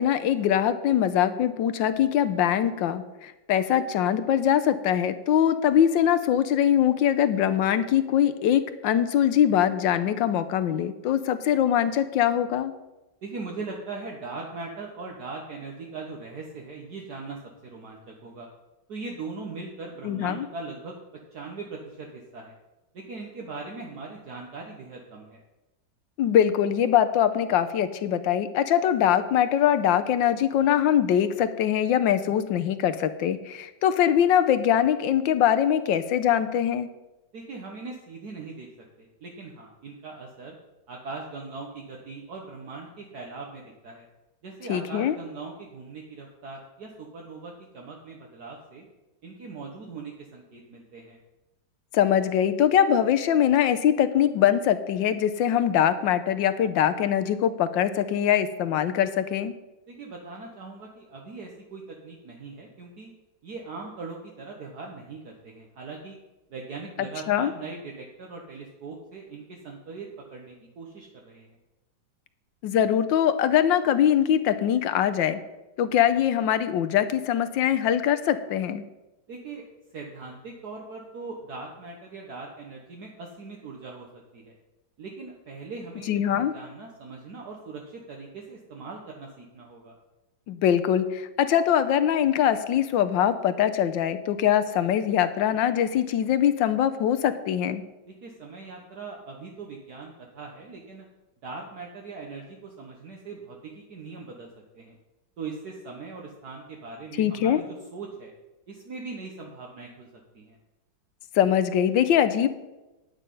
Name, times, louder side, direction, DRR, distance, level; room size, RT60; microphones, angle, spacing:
voice 1, 0.0-12.7 20.0-20.4 26.2-36.9 44.7-45.1 51.9-59.5 67.3-67.5 72.6-75.4 75.8-78.8 86.1-86.5 90.5-97.8 107.2-107.6 111.3-112.5, left 10 dB, 80° left, 11 dB, 1.5 m, -22 dB
voice 2, 13.2-18.5 18.9-21.0 21.3-22.6 22.9-25.4 37.3-38.7 39.0-40.6 40.9-44.1 44.4-48.8 49.2-51.2 59.9-63.1 63.4-66.2 66.5-71.5 79.3-79.6 79.9-84.1 84.3-84.6 85.0-90.0 98.1-101.1 101.4-104.5 104.7-104.9 105.4-108.3 108.7-110.1 110.3-110.6, right 4 dB, 60° right, 0 dB, 1.7 m, -40 dB
9.9 x 8.9 x 5.4 m, 1.0 s
omnidirectional pair, 2.0 m